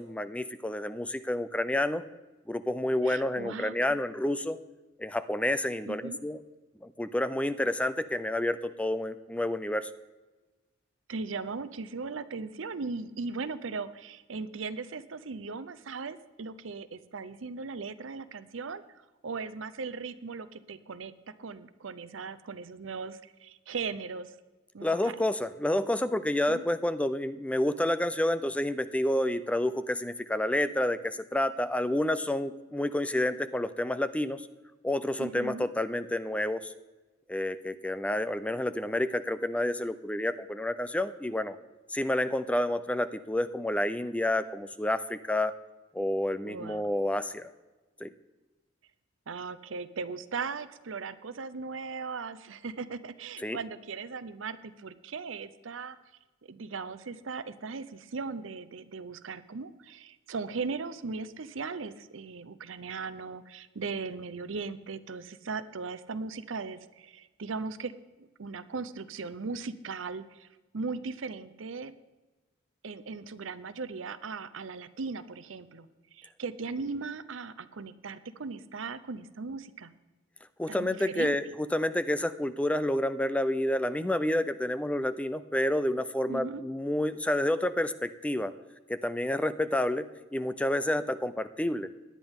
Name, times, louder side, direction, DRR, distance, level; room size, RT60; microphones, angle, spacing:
voice 1, 0.0-2.0 2.5-4.6 5.0-6.4 6.8-9.9 24.8-34.4 34.8-36.7 37.3-41.6 41.9-45.5 45.9-47.5 48.0-48.1 53.4-53.6 80.6-88.5 88.9-90.1 90.3-91.9, left 1 dB, 5° left, 12 dB, 0.4 m, -29 dB
voice 2, 3.0-4.0 5.9-6.2 11.1-18.8 19.2-21.1 21.4-24.3 24.7-25.2 26.5-26.6 35.2-35.7 46.4-46.8 49.3-56.0 56.5-67.9 68.2-70.5 70.7-71.9 72.8-79.9 80.7-81.6 86.3-86.6, right 4 dB, 90° right, 13 dB, 0.7 m, -38 dB
18.0 x 10.5 x 3.6 m, 1.2 s
head